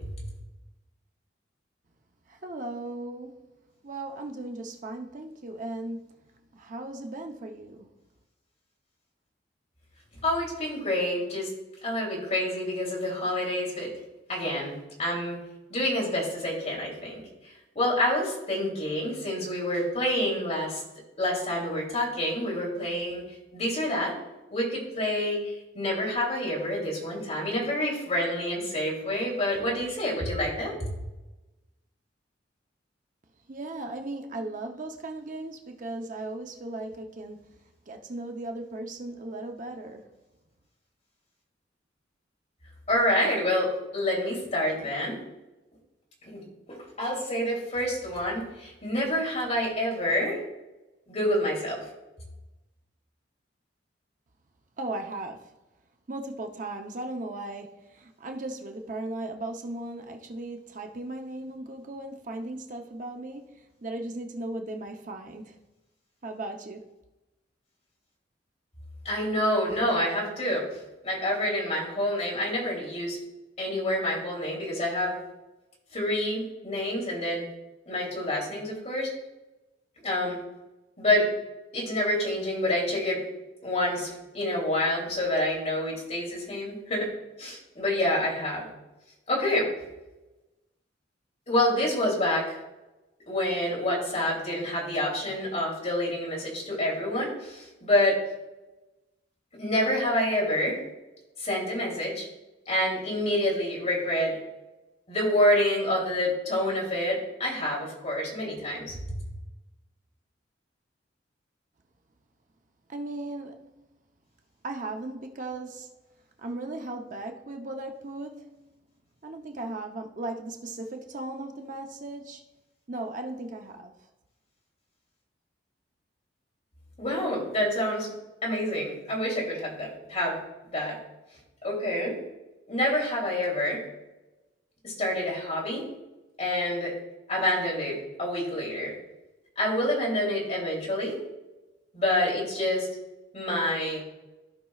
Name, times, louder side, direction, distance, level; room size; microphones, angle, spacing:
voice 1, 2.3-3.5 3.8-6.2 6.5-7.9 33.5-37.5 37.9-40.1 54.8-55.5 56.1-65.6 66.2-66.8 112.9-113.8 114.6-115.9 116.4-118.5 119.2-122.4 122.9-123.9, right 2 dB, 45° right, 0.7 m, -37 dB
voice 2, 10.2-11.5 11.8-13.9 14.3-15.4 15.7-20.8 21.2-23.2 23.5-24.2 24.5-30.7 42.9-45.2 46.2-46.4 46.7-50.4 51.1-51.9 69.0-70.7 71.0-73.2 73.6-75.1 75.9-77.4 77.9-79.1 80.0-80.3 81.0-81.3 81.7-83.2 83.6-87.1 87.4-88.7 89.3-89.7 91.5-92.6 93.3-98.2 99.6-100.8 101.4-102.3 102.7-104.4 105.1-109.0 127.0-128.1 128.4-130.4 130.7-131.0 131.6-132.2 132.7-133.8 134.8-135.9 136.4-136.9 137.3-138.9 139.6-141.2 141.9-142.9 143.3-144.0, left 1 dB, 40° left, 3.1 m, -27 dB
15.5 x 5.3 x 2.4 m
head